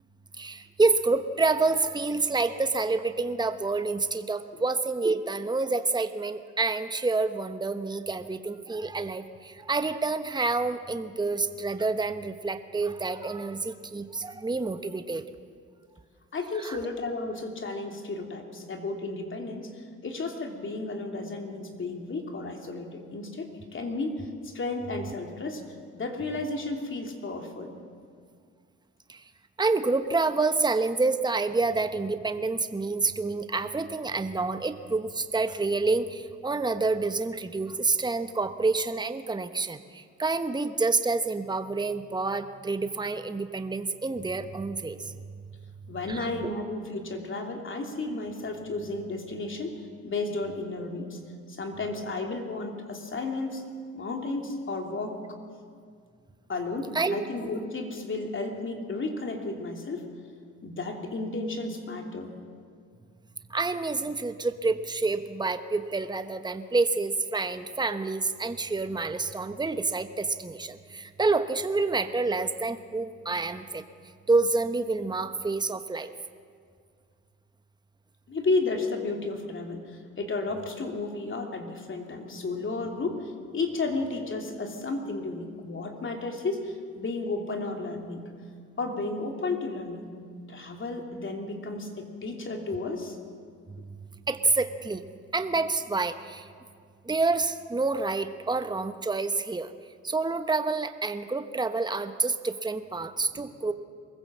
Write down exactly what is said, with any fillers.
Yes, group travels feels like the celebrating the world instead of pausing it. The noise, excitement, and sheer wonder make everything feel alive. I return home engaged rather than reflective. That energy keeps me motivated. I think solo travel also challenges stereotypes about independence. It shows that being alone doesn't mean being weak or isolated. Instead, it can mean strength and self trust. That realization feels powerful. And group travel challenges the idea that independence means doing everything alone. It proves that relying on others doesn't reduce strength, cooperation, and connection. Can be just as empowering but redefine independence in their own ways. When I imagine future travel, I see myself choosing destination based on inner needs. Sometimes I will want a silence, mountains, or walk alone. I think And group trips will help me reconnect with myself. That intentions matter. I imagine future trips shaped by people rather than places, friends, families, and shared milestone will decide destination. The location will matter less than who I am with. Those journey will mark phase of life. Maybe that's the beauty of travel. It adapts to who we are at different times. Solo or group, each journey teaches us something unique. What matters is being open or learning, or being open to learning. Travel then becomes a teacher to us. Exactly. And that's why there's no right or wrong choice here. Solo travel and group travel are just different paths to grow.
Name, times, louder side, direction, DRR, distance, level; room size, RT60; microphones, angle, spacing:
voice 1, 0.4-15.2 16.6-16.8 29.1-29.2 29.6-45.1 46.1-46.3 56.9-57.1 63.5-73.8 74.3-76.1 94.3-95.1 95.3-96.5 97.0-99.7 100.0-103.7, right 3 dB, 15° right, 9 dB, 1.1 m, -28 dB
voice 2, 16.3-25.6 25.9-27.7 45.9-49.8 50.0-51.2 51.5-53.6 53.9-55.2 56.5-60.0 60.6-62.3 78.3-88.3 88.8-90.1 90.5-93.2 103.3-103.4, left 3 dB, 45° left, 3 dB, 3.0 m, -33 dB
23.0 x 15.5 x 7.5 m, 2.1 s
supercardioid pair, 65°, 29 cm